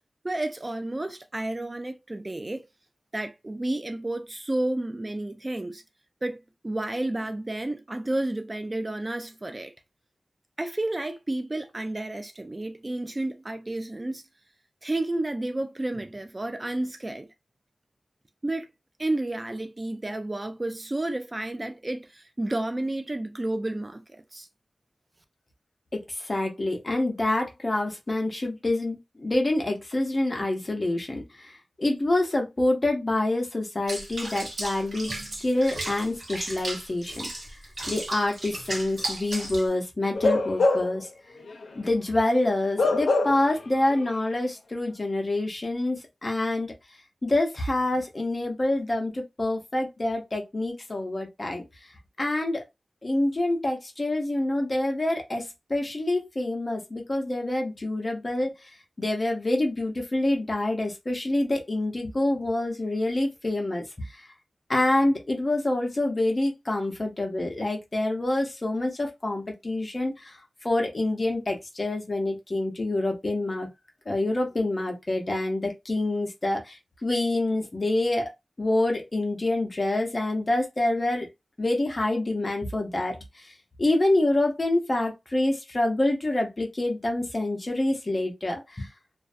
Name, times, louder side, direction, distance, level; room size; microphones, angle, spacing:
voice 1, 0.2-2.6 3.1-5.8 6.2-9.7 10.6-14.2 14.8-17.3 18.4-18.7 19.0-24.0 24.3-24.5, right 1 dB, 30° right, 0.3 m, -31 dB
voice 2, 25.9-35.1 35.4-37.3 37.9-41.1 41.7-46.7 47.2-51.6 52.2-52.6 53.0-58.5 59.0-64.1 64.7-73.7 74.1-78.3 78.6-81.3 81.6-83.5 83.8-88.9, left 2 dB, 40° left, 0.6 m, -27 dB
Water / Bathtub (filling or washing), 33.9-39.7, right 1 dB, 65° right, 0.9 m, -35 dB
Bark / Livestock farm animals working animals, 40.1-41.1 41.5-41.6 42.8-43.6 43.9-44.1, left 2 dB, 85° left, 0.5 m, -24 dB
2.4 x 2.1 x 2.4 m
wide cardioid pair, 75°, 0 cm